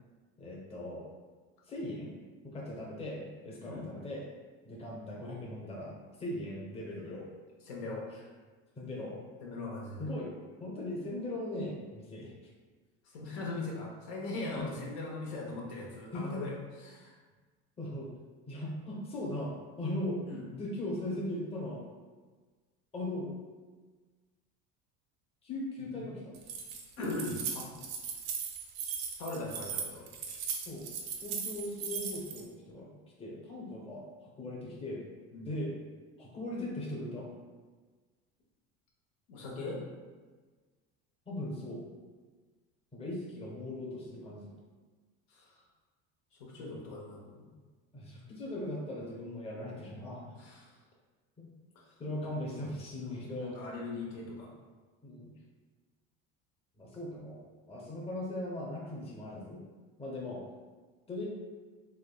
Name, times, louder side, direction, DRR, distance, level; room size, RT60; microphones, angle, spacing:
voice 1, 0.4-1.1 1.7-2.1 2.5-4.3 4.6-5.9 6.2-7.3 8.8-9.2 10.0-12.3 16.1-16.4 17.8-18.1 18.5-20.2 20.6-21.8 22.9-23.3 25.4-26.3 30.6-30.9 31.2-34.1 34.4-35.0 35.5-35.7 36.2-37.3 41.3-41.9 42.9-44.5 47.9-50.3 51.4-51.5 52.0-53.6 55.0-55.3 56.8-59.6 60.0-60.5 61.1-61.3, left 1 dB, 20° left, -3 dB, 0.8 m, -39 dB
voice 2, 7.6-8.0 9.4-10.1 13.0-17.2 20.3-20.4 25.8-26.0 27.0-27.7 29.2-30.1 35.3-35.5 39.3-39.8 45.3-45.5 46.4-47.4 50.3-50.7 51.7-51.8 52.3-52.7 53.0-54.5, left 2 dB, 75° left, -2 dB, 1.0 m, -40 dB
Keys jangling, 26.3-32.4, right 6 dB, 75° right, 0.7 m, -38 dB
3.5 x 3.1 x 2.2 m, 1.4 s
supercardioid pair, 110°, 33 cm